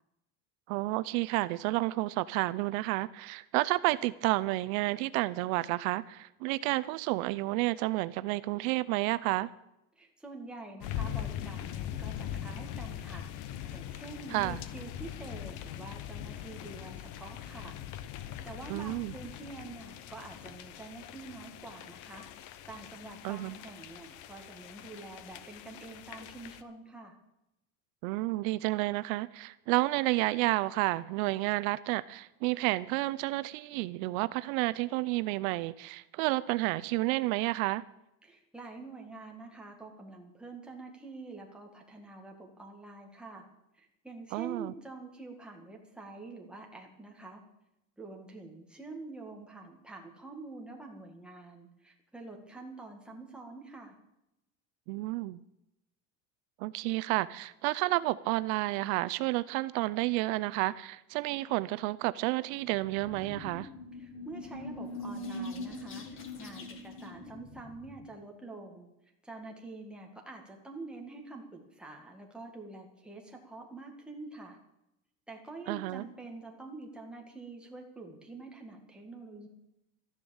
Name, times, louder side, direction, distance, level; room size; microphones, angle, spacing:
voice 1, 0.7-9.5 14.3-14.6 18.7-19.1 23.2-23.6 28.0-37.8 44.3-44.7 54.9-55.4 56.6-63.7 75.7-76.0, right 20 dB, 75° right, 0.7 m, -30 dB
voice 2, 10.0-13.3 13.7-17.8 18.1-22.4 22.7-27.2 38.2-43.5 43.7-47.4 48.0-54.0 63.9-66.1 66.4-68.9 69.2-74.6 75.3-79.5, right 3 dB, ahead, 1.8 m, -46 dB
sound 1, 10.8-26.6, left 11 dB, 45° left, 0.9 m, -42 dB
sound 2, 62.7-68.1, left 2 dB, 30° left, 1.7 m, -42 dB
13.5 x 10.5 x 7.1 m
cardioid pair, 175°, 41 cm